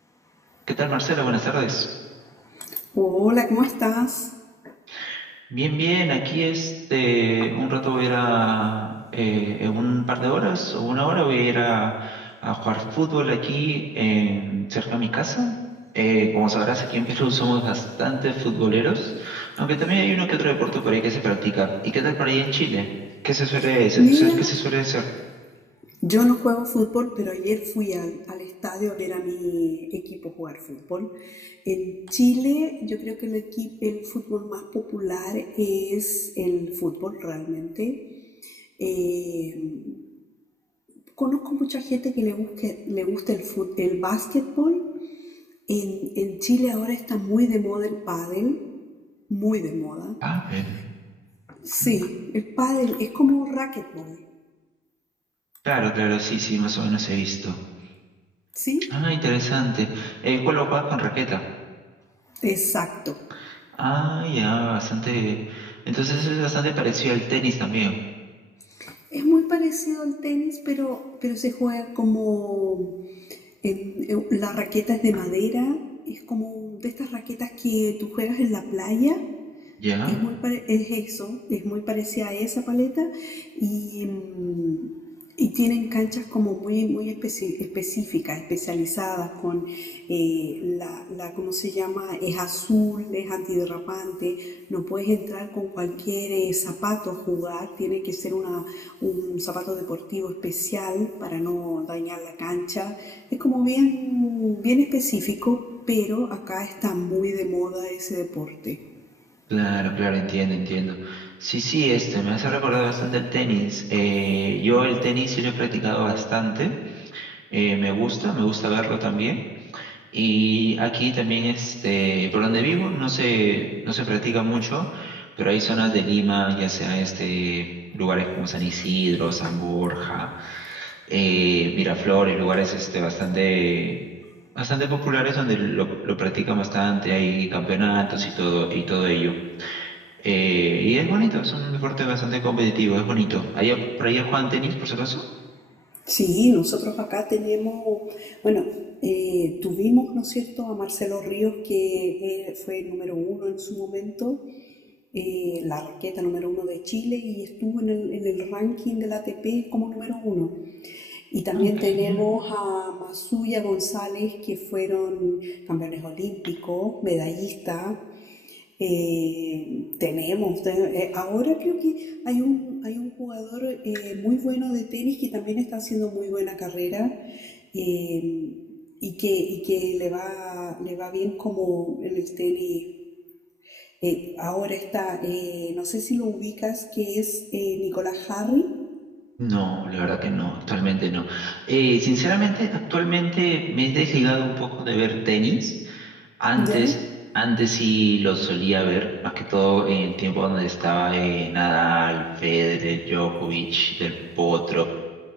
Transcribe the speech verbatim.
¿Qué tal, Marcela? Buenas tardes. Hola, ¿cómo estás? Bien, bien, aquí este, un rato voy a ir a, eh, en un par de horas o una hora voy a ir a, a jugar fútbol aquí en, cerca de mi casa. Eh, como sabrás, aquí en Perú somos bastante futboleros, aunque también hay uno que otro deporte por ahí que se practica. ¿Y qué tal por ahí en Chile? ¿Qué se suele, se- se- Mira, qué se suele hacer? yo no juego fútbol, pero ayer fui al, al estadio a ver a mi equipo jugar fútbol. En Chile, yo creo que el, equi- el fútbol más popular es el fútbol realmente. Eh, Conozco mucha gente que le, busque- le gusta el, fut- el básquetbol. En, en Chile ahora está muy de moda el pádel, muy de moda. Ah, ven. Sí, el pádel es como racquetball, Claro, claro, sí, sí, más o menos he visto. ¿sí? Ah, interesante. Eh, ¿cuál lo juegas con raqueta? Exacto. Ah, ya, bastante. Entonces es bastante parecido al tenis también. Es muy parecido al tenis, pero, pero se juega como... en- en- la raqueta es de madera, es como de estas raquetas que tú juegas en la playa. Es ¿Ya? muy pare- es eso, es muy parecida a esa paleta y, mm, y tienen canchas como muy, muy especi- específicas, especializadas con eh, la, la, ¿cómo se llama? Es azul, es antiderrapante, no puedes entrar con cualquier eh, zapato a jugar, tiene que ser una, un zapato deportivo especial para no dañar la cancha. Es como bien, bien específico, pero acá está muy de moda ese deporte. Claro, claro, entiendo, entiendo. Sí, sí, este, me hace recordar bastante el tenis. Eh, yo el tenis sí lo he practicado bastante. Eh, me gusta, me gusta verlo también. Y aquí también, este, por donde vivo, no se, no se practica mucho, pero hay zonas de Lima, ya sea este, lugares como San Isidro, San Borja, eh, Miraflores, lugares este, bastante, bastante populares donde lo, lo practican bastante, hay campeonatos y todo, y todo ello. Eh, y es bonito, es un deporte bastante competitivo, es bonito. ¿Allá, por allá juegan tenis, por si acaso? Sí, nosotros acá tenemos, bueno, eh, tuvimos, ¿no es cierto?, a Marcelo Ríos, que eh, fue el número uno en su momento, eh, la raqueta número uno de Chile, y estuvo en el, en el ranking del A T P como número uno. Y Ah, también qué genial. tenemos a Masuya González, que fueron campeones olímpicos, medallistas. Eh, tenemos, te- eh, ahora creo que hay un, hay un jugador eh, muy bueno de tenis que también está haciendo muy buena carrera eh, y que, y que le va, le va bien como en el tenis. Eh, ahora está, eh, no sé si lo ubicas, que es eh, Nicolás Harry. No, la verdad que no, actualmente no. Eh, sinceramente, actualmente me he desligado un poco de ver tenis. ¿Ya? Antes, antes sí lo solía ver, más que todo en el tiempo donde estaba eh, Nadal, Federer, Djokovic, Del Potro.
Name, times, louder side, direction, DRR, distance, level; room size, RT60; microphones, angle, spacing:
voice 1, 0.7-1.8 4.9-15.6 15.9-22.9 23.2-25.1 50.2-50.8 51.8-52.0 55.6-57.6 58.9-61.4 63.3-68.0 79.8-80.1 109.5-127.6 127.9-134.0 134.5-139.3 139.6-140.0 140.2-145.2 161.5-161.7 162.0-162.2 189.4-197.0 197.3-204.8, right 3 dB, 65° right, 1 dB, 2.7 m, -23 dB
voice 2, 2.5-4.3 4.6-4.7 24.0-24.5 26.0-30.0 30.4-38.0 38.4-40.0 41.2-44.8 45.7-48.6 49.3-50.2 50.6-50.7 51.6-52.1 52.3-54.2 58.6-58.8 62.4-63.2 68.8-72.9 73.3-73.4 73.6-75.8 76.1-79.2 80.0-84.9 85.4-105.6 105.9-108.8 109.7-109.8 124.5-124.6 129.4-129.5 146.1-148.7 149.0-154.4 155.1-160.5 160.8-168.0 168.2-178.5 179.0-182.8 183.7-188.7 196.6-196.9, left 2 dB, 15° left, 5 dB, 1.1 m, -25 dB
19.0 x 17.0 x 3.6 m, 1.4 s
cardioid pair, 90°, 20 cm